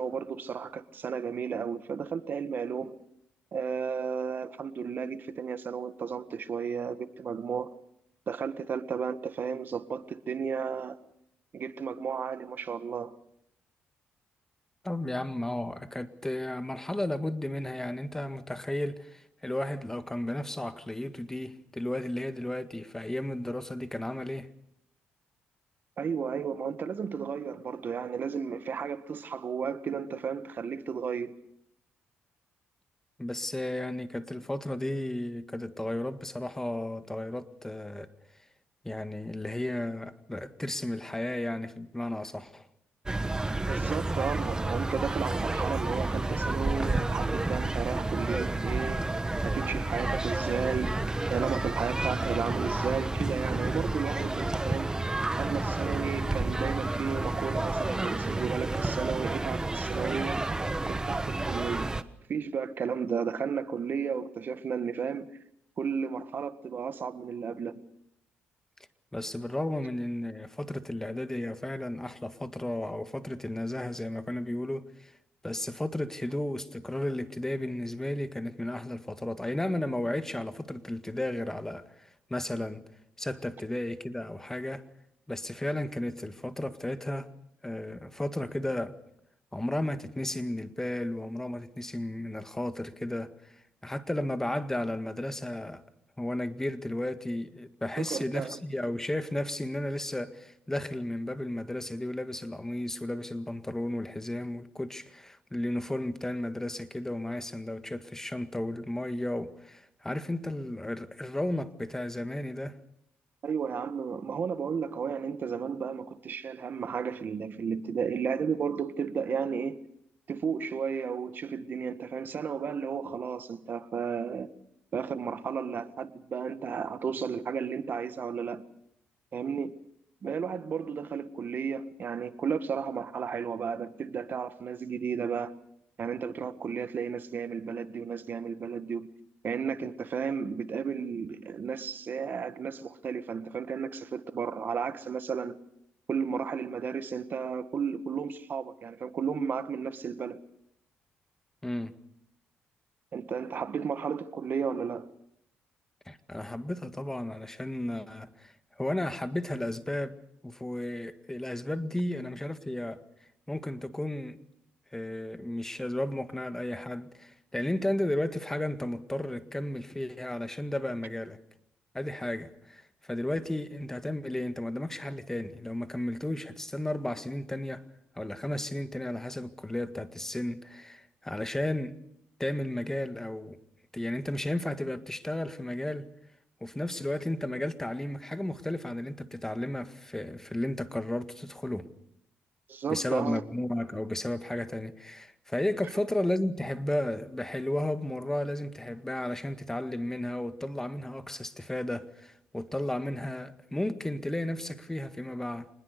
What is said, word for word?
وبرضه بصراحة كانت سنة جميلة أوي، فدخلت علم علوم. آه الحمد لله، جيت في تانية ثانوي انتظمت شوية، جبت مجموع. دخلت تالتة بقى، أنت فاهم، ظبطت الدنيا، جبت مجموع عالي ما شاء الله. طب يا عم، اهو كانت مرحلة لابد منها. يعني انت متخيل الواحد لو كان بنفس عقليته دي دلوقتي، اللي هي دلوقتي في ايام الدراسة دي، كان عمل ايه؟ أيوه أيوه، ما هو أنت لازم تتغير برضه، يعني لازم في حاجة بتصحى جواك كده، أنت فاهم، تخليك تتغير. بس يعني كانت الفترة دي كانت التغيرات بصراحة تغيرات، آه، يعني اللي هي ترسم الحياة يعني في بمعنى أصح. بالظبط اه، ما هو انت داخل على المرحلة اللي هي تالتة ثانوي، هتحدد بقى انت رايح كلية ايه، هتمشي في حياتك ازاي، نمط الحياة بتاعك هيبقى عامل ازاي كده يعني. وبرضه الواحد انت فاهم، اما في ثانوي كان دايما في مقولة مثلا الانسان بيقول لك في الثانوي اتعب في الثانوية ترتاح في الكلية. مفيش بقى الكلام ده، دخلنا كلية واكتشفنا ان فاهم كل مرحلة بتبقى أصعب من اللي قبلها. بس بالرغم من إن فترة الإعداد هي فعلا أحلى فترة، أو فترة النزاهة زي ما كانوا بيقولوا، بس فترة هدوء واستقرار الابتدائي بالنسبة لي كانت من أحلى الفترات. أي نعم، أنا ما وعدتش على فترة الابتدائي غير على مثلا ستة ابتدائي كده أو حاجة. بس فعلا كانت الفترة بتاعتها آه، فترة كده عمرها ما تتنسي من البال، وعمرها ما تتنسي من الخاطر كده. حتى لما بعدي على المدرسة وأنا كبير دلوقتي، بحس افتكرتها. نفسي أو شايف نفسي إن أنا لسه داخل من باب المدرسة دي، ولابس القميص ولابس البنطلون والحزام والكوتش واليونيفورم بتاع المدرسة كده، ومعايا سندوتشات في الشنطة والمية و... عارف انت ال- الر- الرونق بتاع زماني ده. ايوه يا عم، ما هو انا بقول لك اهو، يعني انت زمان بقى ما كنتش شايل هم حاجه في ال... في الابتدائي. الاعدادي برضه بتبدا يعني ايه، تفوق شويه وتشوف الدنيا، انت فاهم. ثانوي بقى اللي هو خلاص انت في, في اخر مرحله، اللي هتحدد بقى انت هتوصل للحاجه اللي انت عايزها ولا لا. فاهمني. بقى الواحد برضه دخل الكليه، يعني الكليه بصراحه مرحله حلوه بقى، بقى بتبدا تعرف ناس جديده بقى. يعني انت بتروح الكليه تلاقي ناس جايه من البلد دي وناس جايه من البلد دي، كأنك انت فاهم بتقابل ناس ناس مختلفة، انت فاهم، كأنك سافرت بره. على عكس مثلا كل مراحل المدارس، انت كل كلهم صحابك، يعني فاهم، كلهم معاك من نفس البلد. مم. انت انت حبيت مرحلة الكلية ولا لا؟ انا حبيتها طبعا، علشان آه، هو انا حبيتها لاسباب، والاسباب دي انا مش عارف هي ممكن تكون آه، مش اسباب مقنعه لاي حد. لان انت انت دلوقتي في حاجه انت مضطر تكمل فيها علشان ده بقى مجالك، ادي حاجه. فدلوقتي انت هتعمل ايه؟ انت ما قدامكش حل تاني. لو ما كملتوش هتستنى اربع سنين تانية ولا خمس سنين تانية على حسب الكليه بتاعت السن، علشان تعمل مجال. او يعني انت مش هينفع تبقى بتشتغل في مجال وفي نفس الوقت انت مجال تعليمك حاجة مختلفة عن اللي انت بتتعلمها في, في اللي انت قررت تدخله بالظبط بسبب اه. مجموعك او بسبب حاجة تانية. فهي كانت فترة لازم تحبها بحلوها بمرها، لازم تحبها علشان تتعلم منها وتطلع منها اقصى استفادة، وتطلع منها ممكن تلاقي نفسك فيها فيما بعد.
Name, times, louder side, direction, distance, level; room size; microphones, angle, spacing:
voice 1, 0.0-3.0 3.5-7.7 8.3-11.0 11.5-13.1 26.0-31.3 43.7-49.1 49.4-50.9 51.3-54.9 55.3-60.4 60.9-61.9 62.3-65.4 65.8-67.7 98.0-98.6 113.4-119.8 120.3-124.5 124.9-128.6 129.3-129.7 130.2-135.5 136.0-139.1 139.4-145.6 146.1-150.4 153.1-155.1 192.7-193.4, right 6 dB, 50° right, 1.6 m, -33 dB
voice 2, 14.8-24.5 33.2-38.1 38.8-42.7 69.1-75.1 75.4-82.8 83.2-84.8 85.3-87.3 87.6-88.9 89.5-95.8 96.2-112.8 151.6-151.9 156.1-160.2 160.4-163.0 163.5-164.4 164.9-171.4 171.9-177.8 178.2-181.9 182.4-183.6 183.9-186.1 186.6-191.9 192.9-205.7, left 1 dB, 10° left, 1.9 m, -33 dB
sound 1, 43.0-62.0, right 2 dB, 15° right, 1.4 m, -30 dB
26.0 x 20.5 x 6.8 m
cardioid pair, 80°, 4 cm